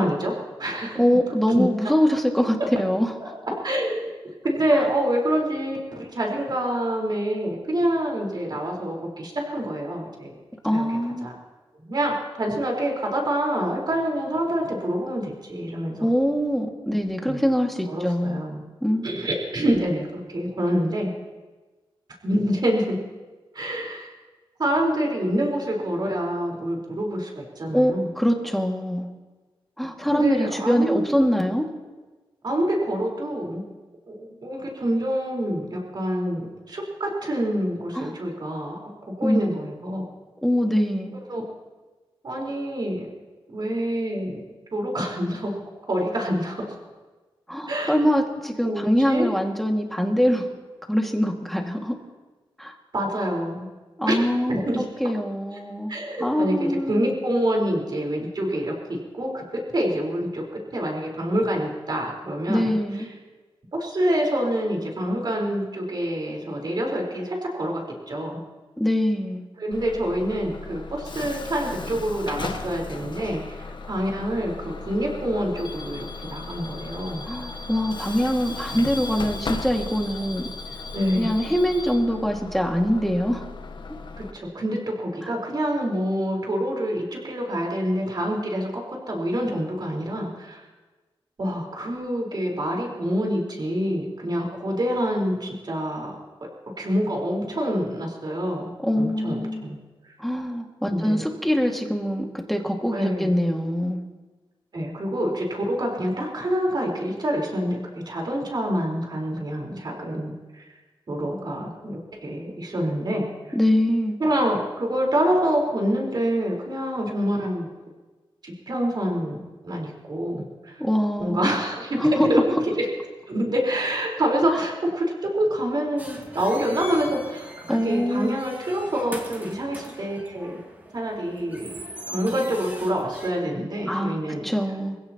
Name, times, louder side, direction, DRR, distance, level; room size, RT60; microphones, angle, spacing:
voice 1, 0.0-1.0 1.5-1.6 3.2-3.3 3.6-4.1 4.4-10.4 10.7-11.3 11.8-16.1 17.3-17.4 17.9-18.6 19.0-21.1 22.2-23.0 23.5-24.1 24.6-28.1 30.1-31.1 32.4-33.6 34.1-38.9 39.2-40.1 41.3-41.4 42.2-43.1 43.5-44.4 44.7-45.5 45.9-46.6 47.7-47.9 48.6-49.3 52.9-53.7 54.1-54.2 54.5-54.8 55.9-62.7 63.7-68.4 69.6-77.2 80.9-81.4 84.2-90.6 91.4-96.2 96.8-99.8 100.0-100.1 100.9-101.3 102.9-103.4 104.7-107.8 108.1-110.6 111.1-113.3 114.2-117.7 118.4-120.8 121.2-122.0 122.3-122.9 123.3-130.6 130.9-131.7 132.1-134.5, equal, 50° right, -1 dB, 4.4 m, -26 dB
voice 2, 1.0-3.3 4.7-4.8 10.6-11.3 16.0-18.4 18.8-19.1 27.7-29.1 29.8-31.7 37.9-38.1 39.2-39.5 40.4-41.1 47.5-50.5 50.9-52.0 52.6-52.7 54.0-54.6 55.0-55.9 56.2-57.0 62.5-63.1 68.8-69.5 77.2-80.5 81.1-83.5 98.8-99.6 100.2-104.0 113.5-114.2 120.8-121.6 122.0-122.3 124.5-124.6 127.7-128.4 133.9-134.2 134.4-135.0, equal, ahead, 1 dB, 2.1 m, -23 dB
Bus / Alarm, 69.7-84.3, left 3 dB, 55° left, 1.1 m, -36 dB
sound 1, 126.0-133.3, right 1 dB, 20° right, 2.6 m, -41 dB
26.0 x 16.5 x 3.0 m, 1.3 s
wide cardioid pair, 105°, 9 cm